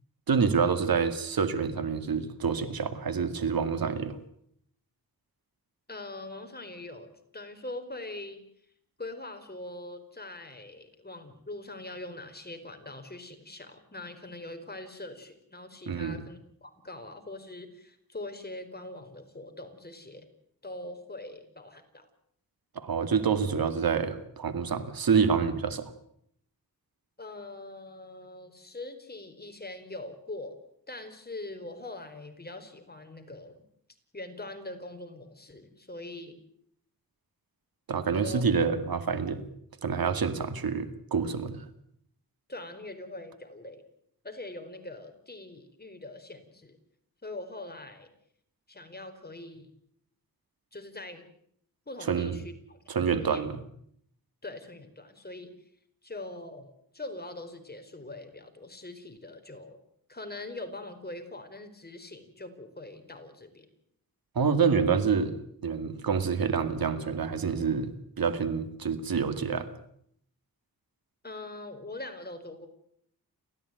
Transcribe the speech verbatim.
就你主要都是在社群媒体上面是做行销，还是其实网络上也有？呃，网络上也有，等于说会规划说在网络上要用哪些管道去行销。那可能有一块是社群，然后其他可能嗯，广告啊，或是做一些官网的活动，这些都会包含到。哦，就都是主要是在网络上，实体方面比较少。呃，实体以前有过，但是我后来比较喜欢那个远端的工作模式，所以啊，感觉实体的麻烦一点，可能还要现场去顾什么的。对啊，那个就会比较累，而且有那个地域的限制，所以我后来想要可以就是在不同地纯区纯远端的。对纯远端，所以就就主要都是接数位比较多，实体的就可能有帮忙规划，但是执行就不会到我这边。然后这远端是你们公司可以让你这样纯远端，还是你是比较偏就是自由接案？嗯，我两个都有做过。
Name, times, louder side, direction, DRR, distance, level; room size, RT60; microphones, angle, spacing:
voice 1, 0.3-4.2 15.9-16.2 22.8-25.9 37.9-39.5 39.8-41.6 52.1-52.4 52.9-53.6 64.4-65.3 65.6-69.7, right 6 dB, 90° right, 11 dB, 2.2 m, -27 dB
voice 2, 5.9-8.4 9.0-20.3 20.6-22.1 27.2-30.5 30.9-33.6 34.1-36.4 38.1-38.4 42.5-43.8 44.2-46.8 47.2-48.1 48.7-49.7 50.7-51.3 51.9-52.8 53.1-53.4 54.4-55.5 56.0-59.8 60.1-63.7 71.2-72.7, left 2 dB, 25° left, 6 dB, 4.7 m, -42 dB
30.0 x 14.5 x 9.3 m, 0.70 s
wide cardioid pair, 75°, 35 cm